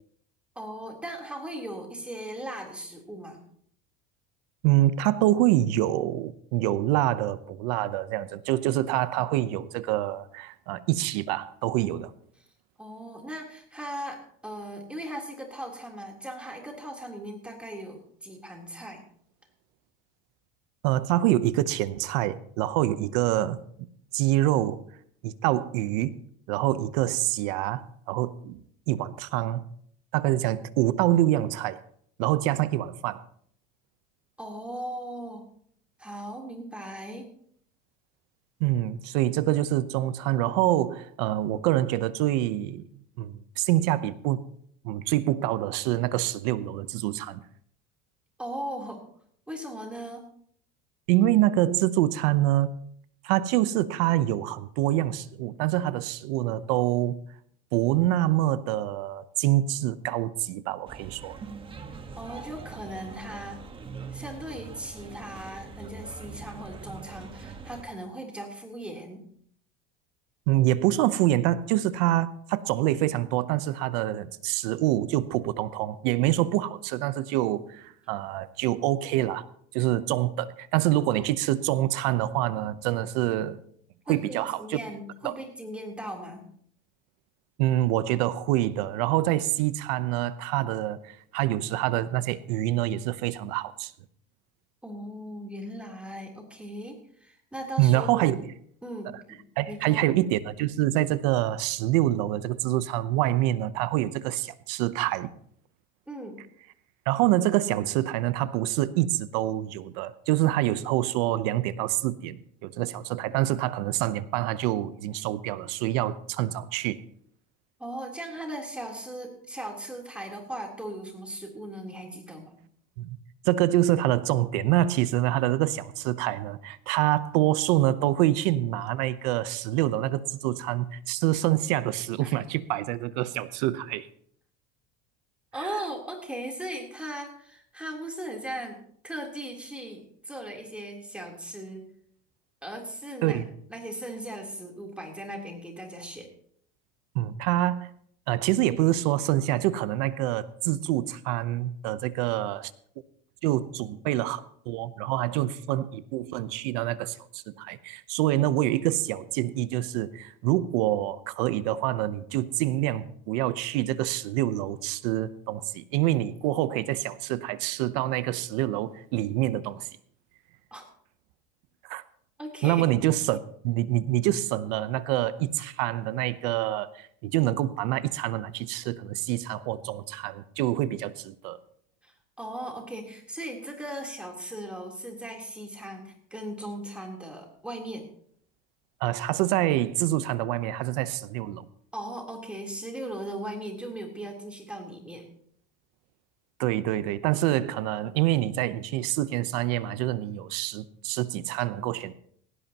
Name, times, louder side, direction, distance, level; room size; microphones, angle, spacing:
voice 1, 0.6-3.4 12.8-19.0 34.4-35.4 36.0-37.2 48.4-49.0 49.5-50.3 62.1-63.6 64.1-69.2 84.1-86.4 94.8-98.4 98.8-99.4 99.7-100.1 106.1-106.4 117.8-122.5 132.2-132.4 135.5-138.8 139.0-141.9 142.6-143.4 143.7-146.3 170.7-170.8 172.4-172.9 182.0-188.1 191.9-195.3, right 1 dB, 5° right, 3.6 m, -38 dB
voice 2, 4.6-12.1 20.8-23.6 24.1-24.8 25.2-26.2 26.5-28.6 28.9-29.6 30.1-31.8 32.2-33.2 38.6-42.9 43.2-44.5 44.8-47.4 51.1-52.7 53.2-57.2 57.7-61.4 70.5-79.4 79.7-83.6 84.1-84.8 85.2-85.3 87.6-93.9 97.8-98.5 99.6-105.3 107.1-117.0 123.0-123.2 123.4-134.1 135.6-135.7 143.2-143.4 147.1-147.9 148.3-152.7 153.4-169.9 171.8-172.0 172.6-181.6 189.0-191.6 196.6-202.1, right 15 dB, 80° right, 0.9 m, -26 dB
sound 1, 60.9-67.8, right 5 dB, 25° right, 1.5 m, -42 dB
18.0 x 16.5 x 3.0 m
supercardioid pair, 125°, 20 cm